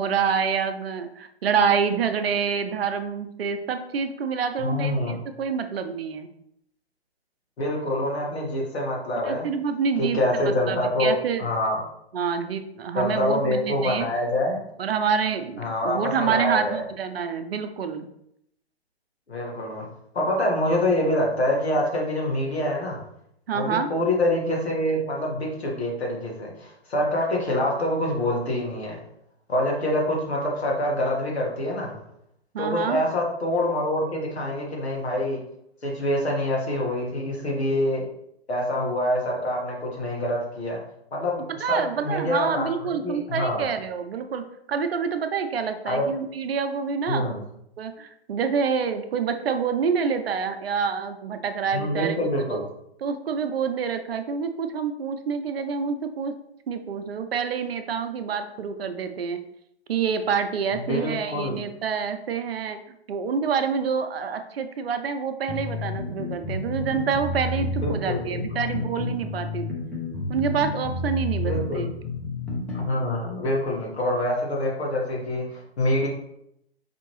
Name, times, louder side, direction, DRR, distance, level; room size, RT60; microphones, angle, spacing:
voice 1, 0.0-6.3 9.2-11.5 12.1-14.1 14.8-18.1 23.5-23.9 32.5-33.1 41.5-47.5 47.8-52.7 53.0-56.3 56.7-59.4 59.9-62.8 63.1-69.7 70.3-71.9, right 6 dB, 65° right, 8 dB, 0.6 m, -27 dB
voice 2, 4.6-5.2 7.6-9.5 10.0-11.1 11.4-11.8 12.9-14.6 15.6-16.8 19.3-19.9 20.1-23.0 23.5-29.0 29.5-32.0 32.6-35.4 35.8-38.1 38.5-40.8 41.1-43.7 45.8-46.1 47.1-47.4 51.7-52.6 60.9-61.6 67.6-68.4 71.4-71.9 72.7-76.1, left 1 dB, 80° left, -2 dB, 1.7 m, -26 dB
sound 1, 65.5-72.9, left 2 dB, 5° left, 0.5 m, -30 dB
5.0 x 2.7 x 3.1 m, 0.76 s
hypercardioid pair, 130°, 32 cm